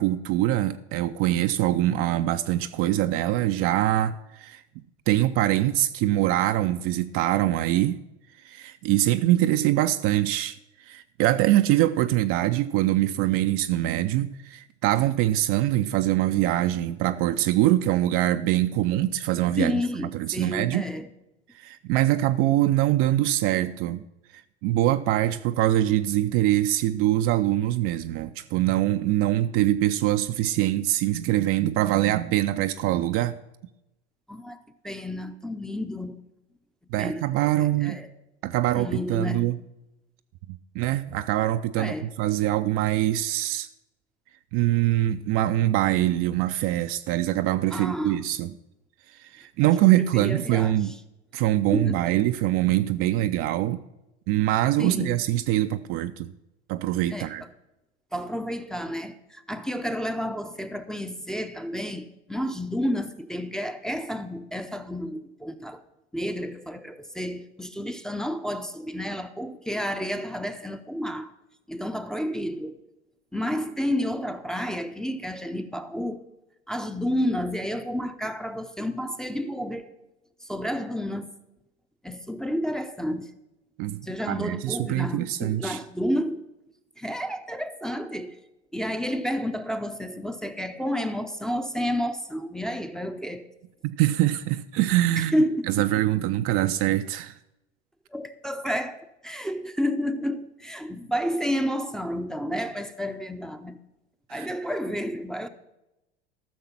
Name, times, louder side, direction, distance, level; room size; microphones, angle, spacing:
voice 1, 0.0-4.6 5.1-8.0 8.4-10.6 10.9-19.7 20.2-20.9 21.5-24.0 24.6-33.4 36.9-38.0 38.4-39.6 40.7-43.7 44.5-48.5 49.2-50.9 51.3-53.8 54.3-56.3 56.7-57.4 83.8-85.8 93.8-95.4 95.7-97.3 104.3-104.5, right 14 dB, 40° right, 0.4 m, -23 dB
voice 2, 19.6-21.1 34.3-34.6 34.8-36.2 37.0-38.1 38.7-39.6 41.8-42.1 47.7-48.2 50.1-51.0 51.7-51.9 54.8-55.2 57.1-57.3 58.1-65.8 66.1-71.3 71.7-72.8 73.3-76.2 76.7-79.9 80.5-81.3 82.0-83.3 84.0-86.4 87.0-88.4 88.7-93.5 95.2-95.9 98.1-103.8 104.3-105.5, equal, ahead, 0.6 m, -30 dB
13.5 x 6.6 x 5.8 m
hypercardioid pair, 80°, 34 cm